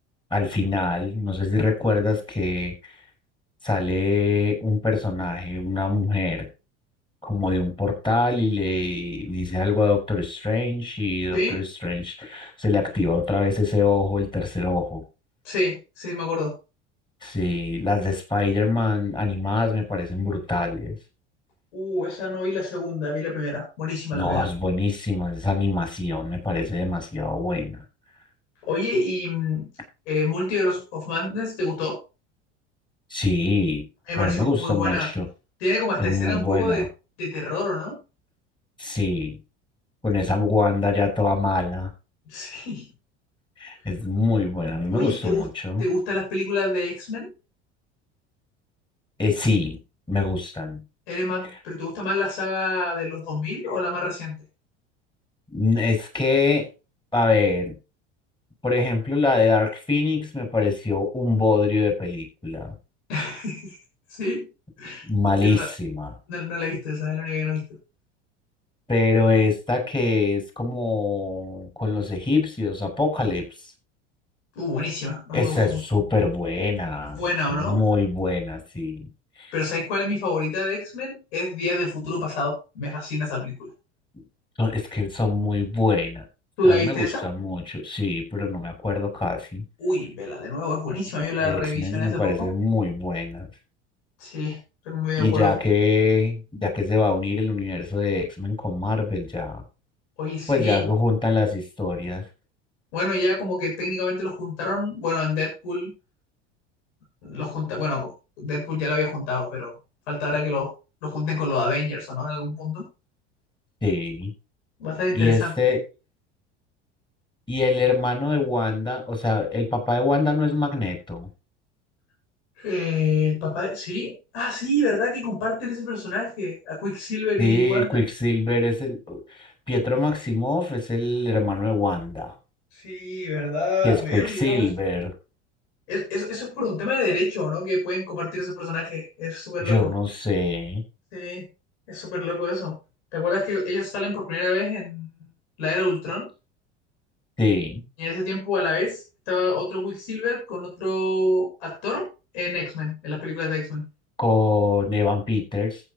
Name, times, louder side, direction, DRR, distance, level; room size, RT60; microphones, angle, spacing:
voice 1, 0.3-2.9 3.6-6.5 7.2-15.0 17.2-20.9 24.1-27.8 33.1-33.9 34.2-35.3 36.0-36.9 38.8-39.4 40.0-41.9 43.6-45.8 49.2-49.8 50.1-50.8 55.5-56.7 57.1-57.7 58.6-62.7 65.0-66.1 68.9-73.5 75.3-77.2 77.5-79.1 79.4-79.5 84.1-84.2 84.6-86.2 86.7-89.6 91.4-93.5 95.2-99.6 100.5-102.2 113.8-114.3 115.1-115.8 117.5-121.3 127.4-132.3 133.8-135.1 139.7-140.8 147.4-147.8 154.2-155.8, left 3 dB, 15° left, 3 dB, 7.7 m, -24 dB
voice 2, 15.4-16.5 21.7-24.5 28.6-29.7 30.0-32.0 34.1-35.1 35.6-36.8 37.2-38.0 42.3-42.9 44.9-45.5 45.8-47.3 51.1-54.3 63.1-63.8 64.1-64.5 64.8-65.0 65.4-65.7 66.3-67.6 74.5-75.8 77.1-77.8 79.5-83.5 86.6-87.3 89.8-92.5 94.2-95.6 100.2-100.9 102.9-105.9 107.2-108.1 108.4-109.7 110.1-110.7 111.0-112.8 114.8-115.7 122.6-128.0 132.7-134.7 135.9-139.9 141.1-141.5 141.9-142.8 143.1-145.1 145.6-146.3 148.0-152.1 152.3-153.8, left 2 dB, 75° left, -1 dB, 6.8 m, -27 dB
15.0 x 10.0 x 2.9 m, 0.30 s
hypercardioid pair, 75°, 34 cm